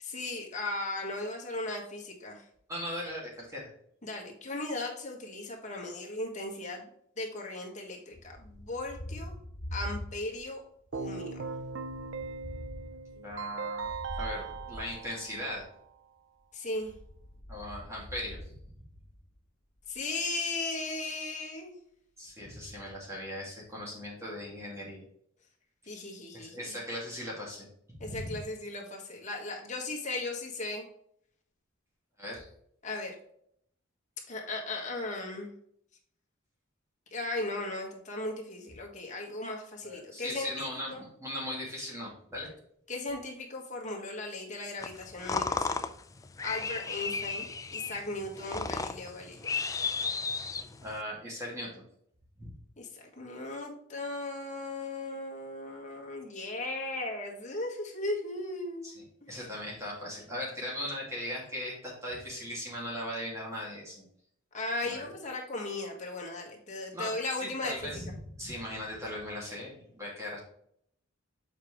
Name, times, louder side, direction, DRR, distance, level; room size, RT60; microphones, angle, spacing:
voice 1, 0.0-2.4 4.0-6.9 7.2-9.4 9.7-10.6 10.9-11.5 16.5-16.9 19.9-21.7 25.9-26.7 28.0-30.9 32.8-33.2 34.3-35.5 37.1-41.0 42.9-45.8 46.4-47.4 47.7-49.6 52.8-59.0 59.3-59.4 64.5-67.8, left 2 dB, 40° left, 0 dB, 1.7 m, -37 dB
voice 2, 2.7-3.7 12.9-13.9 14.2-15.6 17.5-18.6 22.2-25.0 26.3-27.7 27.9-28.4 32.2-32.5 39.8-42.5 44.3-44.4 50.8-51.8 52.4-52.5 58.8-64.0 64.8-65.0 66.9-67.1 67.4-70.4, left 1 dB, 15° right, -4 dB, 2.4 m, -39 dB
Thunder, 8.1-10.6 10.9-15.7 16.8-19.4, left 1 dB, 60° left, 2.3 m, -44 dB
Keyboard (musical), 10.9-15.9, right 5 dB, 70° right, 0.5 m, -39 dB
sound 1, 44.8-51.0, left 4 dB, 15° left, 0.4 m, -34 dB
7.3 x 4.9 x 3.2 m, 0.68 s
head